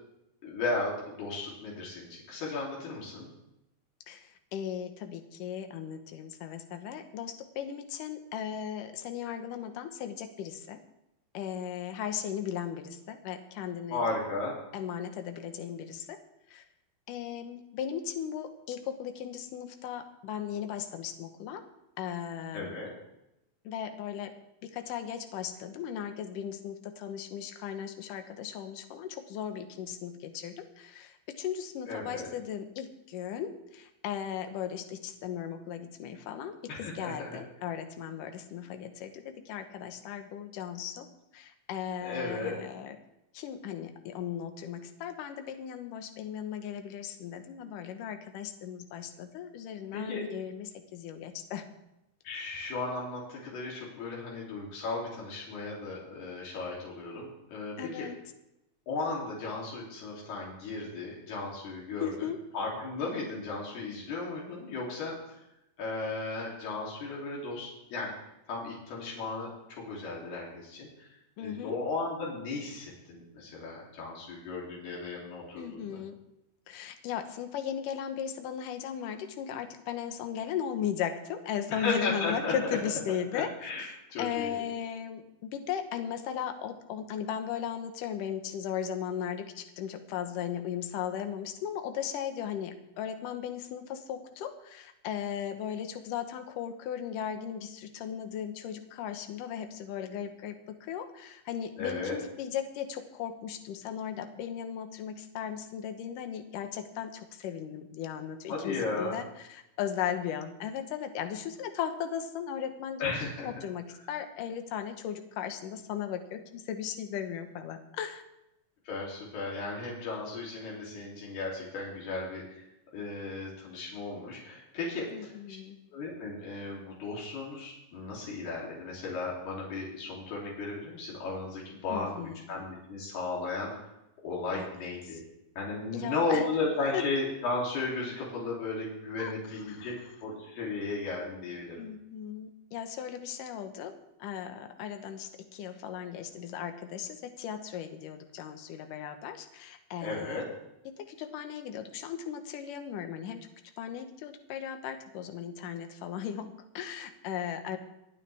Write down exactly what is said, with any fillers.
Veya dostluk nedir senin için? Kısaca anlatır mısın? Eee, tabii ki anlatırım seve seve. Dostluk benim için, eee, seni yargılamadan sevecek birisi. Eee, her şeyini bilen birisi ve kendini Harika. emanet edebileceğin birisi. Emm, benim için bu ilkokul ikinci sınıfta ben yeni başlamıştım okula, emm, Evet. ve böyle birkaç ay geç başladım. Hani, herkes birinci sınıfta tanışmış, kaynaşmış, arkadaş olmuş falan. Çok zor bir ikinci sınıf geçirdim. Üçüncü sınıfa Evet. başladığım ilk gün, eee, böyle, işte, hiç istemiyorum okula gitmeyi falan. Bir kız geldi, öğretmen, böyle, sınıfa getirdi. Dedi ki, "Arkadaşlar bu Cansu. Evet. Eee, kim, hani, onunla oturmak ister?" Ben de, "Benim yanım boş, benim yanıma gelebilirsin." dedim ve böyle bir arkadaşlığımız başladı. Üzerinden Peki yirmi sekiz yıl geçti. şu an anlattığın kadarıyla çok, böyle, hani, duygusal bir tanışmaya da, eee, şahit oluyorum. Eee, peki Evet. o anda Cansu sınıftan girdi, Cansu'yu Hı gördün. hı. Farkında mıydın? Cansu'yu izliyor muydun? Yoksa, eee, Cansu'yla, böyle, dost yani, tamam ilk tanışma anı çok özeldir herkes için. Hı Eee, o hı. o anda ne hissettin mesela Cansu'yu gördüğünde ya da yanına Hı oturduğunda? hı. Ya, sınıfa yeni gelen birisi bana heyecan verdi çünkü artık ben en son gelen olmayacaktım. En son gelen olmak kötü bir şeydi. Çok iyi. Emm, bir de, hani, mesela o o hani, ben böyle anlatıyorum, benim için zor zamanlarda küçüktüm, çok fazla, hani, uyum sağlayamamıştım ama o da şey diyor, hani, öğretmen beni sınıfa soktu. Eee, böyle çok zaten korkuyorum, gerginim, bir sürü tanımadığım çocuk karşımda ve hepsi böyle garip garip bakıyor. Hani, beni kim Evet. isteyecek diye çok korkmuştum. Sen orada benim yanıma oturmak ister misin dediğinde, hani, gerçekten çok sevindim diye anlatıyor. Hadi İkimiz için ya. de özel bir an. Evet, evet. Ya, düşünsene tahtadasın, öğretmen diyor ki kim oturmak ister? elli tane çocuk karşında sana bakıyor. Kimse bir şey demiyor falan. Süper, süper. Yani hem Cansu için hem de senin için gerçekten güzel bir, eee, tanışma olmuş. Peki, Hı şey hı. sorabilir miyim? Eee, bu dostluğunuz nasıl ilerledi? Mesela bana bir somut örnek verebilir misin? Aranızdaki Hı bağın hı. güçlenmesini sağlayan olay neydi? Evet. Yani ne Ya oldu da sanki Cansu'ya gözü kapalı, böyle, güvenebilecek o seviyeye geldin Hı diyebilirim? hı. Ya, şöyle bir şey oldu. Eee, aradan, işte, iki yıl falan geçti. Biz arkadaşız ve tiyatroya gidiyorduk Cansu'yla beraber. Eee, Evet. bir de kütüphaneye gidiyorduk. Şu an tam hatırlayamıyorum, hani, hem çok kütüphaneye gidiyorduk beraber, tabii o zaman internet falan yok. Eee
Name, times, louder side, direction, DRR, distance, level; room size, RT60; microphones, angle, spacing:
voice 1, 0.4-3.3 13.9-14.5 22.5-22.9 31.8-32.3 36.7-37.4 42.0-42.6 49.9-50.2 52.2-58.1 58.9-62.1 62.5-65.1 65.8-68.1 68.5-71.1 71.4-76.0 81.7-82.8 83.3-84.6 101.8-102.2 108.5-109.2 113.0-113.5 118.9-122.6 122.9-125.6 125.9-133.9 134.2-135.2 135.6-140.0 140.2-141.8 150.0-150.4, left 3 dB, 90° left, -4 dB, 5.0 m, -35 dB
voice 2, 4.1-10.8 11.3-14.0 14.7-16.2 16.5-16.6 17.1-21.6 22.0-22.8 23.7-24.3 24.6-41.1 41.3-43.0 43.3-51.7 57.8-58.2 62.0-62.4 71.4-71.8 75.6-76.2 76.7-83.5 83.8-83.9 84.2-100.6 100.8-113.1 113.4-118.2 125.1-125.8 131.9-132.4 134.5-134.9 135.1-135.2 135.9-136.4 136.9-137.0 139.2-139.9 141.8-143.9 144.2-150.4 151.0-153.5 153.8-156.5 156.7-157.8, left 9 dB, 70° left, 6 dB, 2.5 m, -37 dB
27.5 x 9.2 x 3.5 m, 0.87 s
omnidirectional pair, 4.4 m